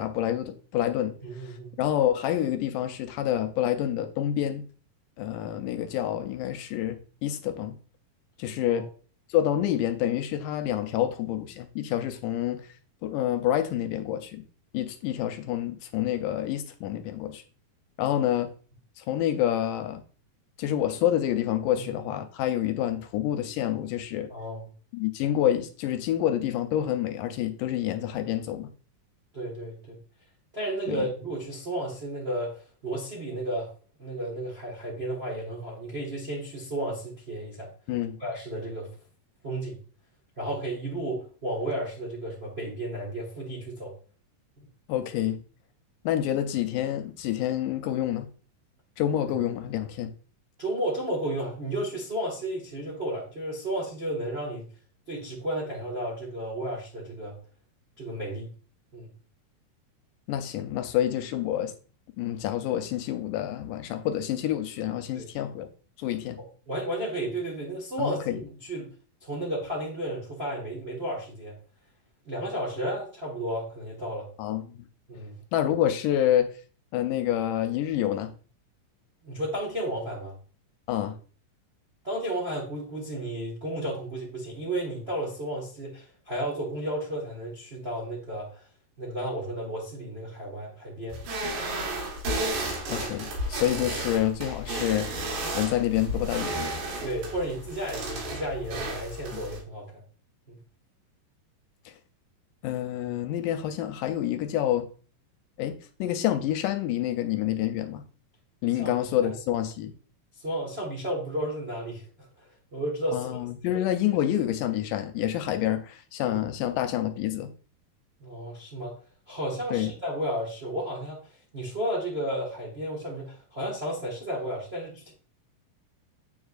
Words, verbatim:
啊，布莱顿布莱顿，然后还有一个地方是它的布莱顿的东边，呃，那个叫应该是伊斯特邦，就是坐到那边，等于是它两条徒步路线，一条是从呃 Brighton 那边过去，一一条是从从那个 Eastbourne 那边过去，然后呢，从那个就是我说的这个地方过去的话，它有一段徒步的线路，就是你经过就是经过的地方都很美，而且都是沿着海边走嘛。对对对，但是那个对，如果去斯旺西那个罗西里那个那个那个海海边的话也很好，你可以就先去斯旺西体验一下嗯，威尔士的这个风景，然后可以一路往威尔士的这个什么北边、南边腹地去走。OK，那你觉得几天几天够用呢？周末够用吗？两天？周末周末够用啊，你就去斯旺西其实就够了，就是斯旺西就能让你最直观的感受到这个威尔士的这个这个美丽。嗯，那行，那所以就是我，嗯，假如说我星期五的晚上或者星期六去，然后星期对。天回来住一天，完完全可以，对对对，那个斯啊，那旺可以。西去从那个帕丁顿出发也没没多少时间，两个小时差不多可能就到了。啊，嗯，那如果是呃那个一日游呢？你说当天往返吗？啊，当天往返估估计你公共交通估计不行，因为你到了斯旺西还要坐公交车才能去到那个那个刚才我说的罗西里那个海湾海边。OK，所以就是最好是能在那边多待一天。对，或者你自驾也可以，自驾沿着海岸线走也挺好看。嗯，嗯、呃那边好像还有一个叫，哎，那个象鼻山离那个你们那边远吗？离你刚刚说的斯旺西斯旺象鼻山我不知道是在哪里，我就知道斯旺啊，西有。就是在英国也有一个象鼻山，也是海边儿，像像大象的鼻子。哦，是吗？好像是对，在威尔士，我好像你说到这个海边，我想不是，好像想起来是在威尔士，但是具体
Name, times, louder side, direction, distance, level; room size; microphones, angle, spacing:
voice 1, 0.0-4.7 5.2-7.8 8.4-8.9 9.3-12.7 13.0-14.4 14.7-17.4 18.0-18.5 19.0-20.0 20.6-24.3 24.9-28.7 30.9-31.0 37.9-38.2 44.9-45.4 46.0-48.3 49.0-50.1 60.3-61.7 62.2-65.7 66.0-66.4 68.0-68.4 74.4-74.9 75.5-76.5 76.9-78.3 80.9-81.2 92.9-95.3 95.5-96.7 101.9-102.0 102.6-104.9 105.6-108.0 108.6-109.9 113.1-117.5 119.7-119.9, left 11 dB, 80° left, 2.0 m, -28 dB
voice 2, 1.2-1.7 8.7-8.9 21.8-21.9 24.3-24.7 29.3-30.0 30.5-33.7 34.0-37.7 38.2-38.9 39.4-39.8 40.4-43.9 44.6-44.7 50.6-54.6 55.1-57.4 58.0-58.5 58.9-59.1 65.1-65.3 66.7-68.2 68.6-68.9 69.2-71.5 72.2-74.3 75.1-75.4 79.2-80.3 82.0-88.7 89.0-91.2 91.5-91.6 93.6-93.8 97.0-100.0 100.5-100.6 108.7-108.9 109.2-109.3 110.4-113.4 116.3-116.4 118.2-118.9 119.3-125.1, right 1 dB, 65° right, 0.6 m, -33 dB
sound 1, 91.1-99.6, right 1 dB, 85° right, 3.0 m, -33 dB
8.0 x 4.9 x 2.4 m
omnidirectional pair, 3.9 m